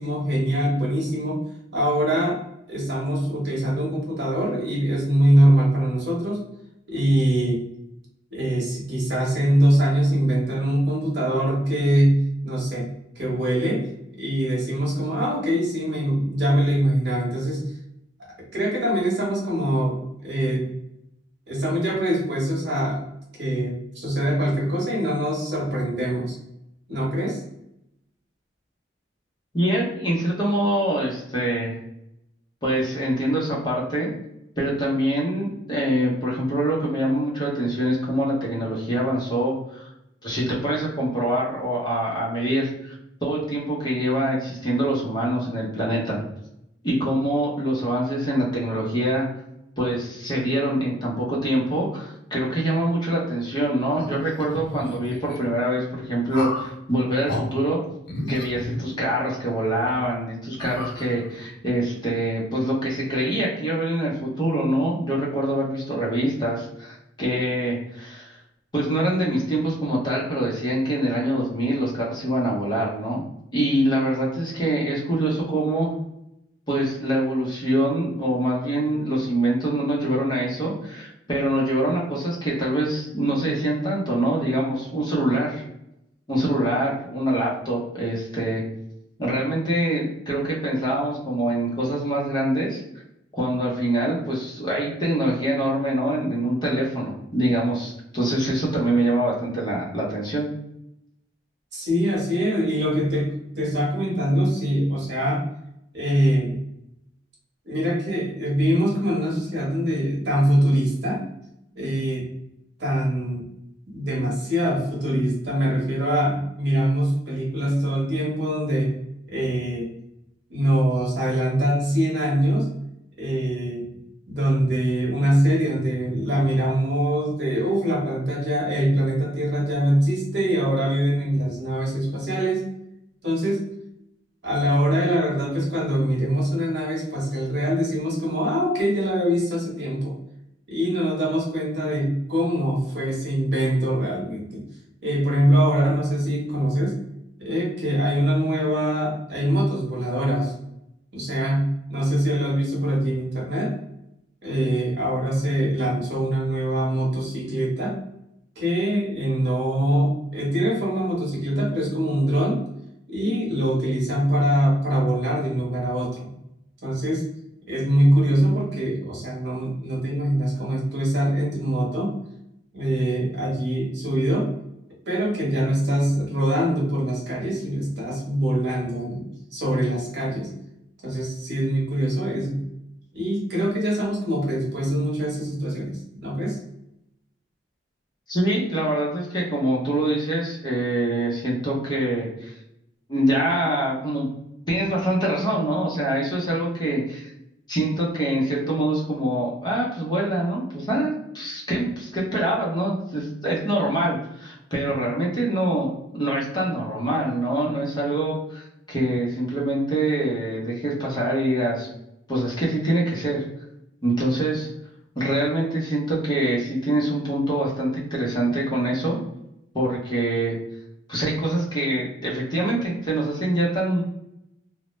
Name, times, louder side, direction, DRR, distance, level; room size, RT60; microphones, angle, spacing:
voice 1, 0.0-1.4 1.7-2.4 2.7-6.4 6.9-7.6 8.3-12.8 13.2-13.8 14.2-17.6 18.5-20.7 21.5-23.0 23.4-26.4 26.9-27.4 101.7-105.4 105.9-106.6 107.6-111.2 111.7-112.3 112.8-113.5 113.9-118.9 119.3-119.9 120.5-122.7 123.2-123.9 124.3-132.7 133.2-133.6 134.4-140.2 140.7-144.6 145.0-147.0 147.4-150.5 151.1-153.7 154.4-158.0 158.6-162.6 163.1-166.3 166.8-167.2 167.7-172.2 172.7-174.5 175.1-180.5 181.0-182.6 183.1-186.6, equal, 65° right, -3 dB, 0.9 m, -23 dB
voice 2, 29.5-31.7 32.6-34.1 34.6-39.9 40.2-42.9 43.2-46.2 46.8-49.3 49.8-57.8 58.3-68.3 68.7-73.2 73.5-75.9 76.7-85.6 86.3-88.6 89.2-92.8 93.3-100.5 188.3-192.5 193.1-194.3 194.7-197.3 197.7-211.9 212.3-213.4 214.0-214.7 215.2-219.2 219.7-220.6 221.1-224.0, right 1 dB, 25° left, -4 dB, 0.7 m, -24 dB
sound 1, 53.9-55.4 56.3-56.7 57.3-57.4 58.1-59.3 59.8-59.9 60.6-61.5, left 2 dB, 65° left, 0.6 m, -33 dB
2.2 x 2.0 x 3.0 m, 0.81 s
head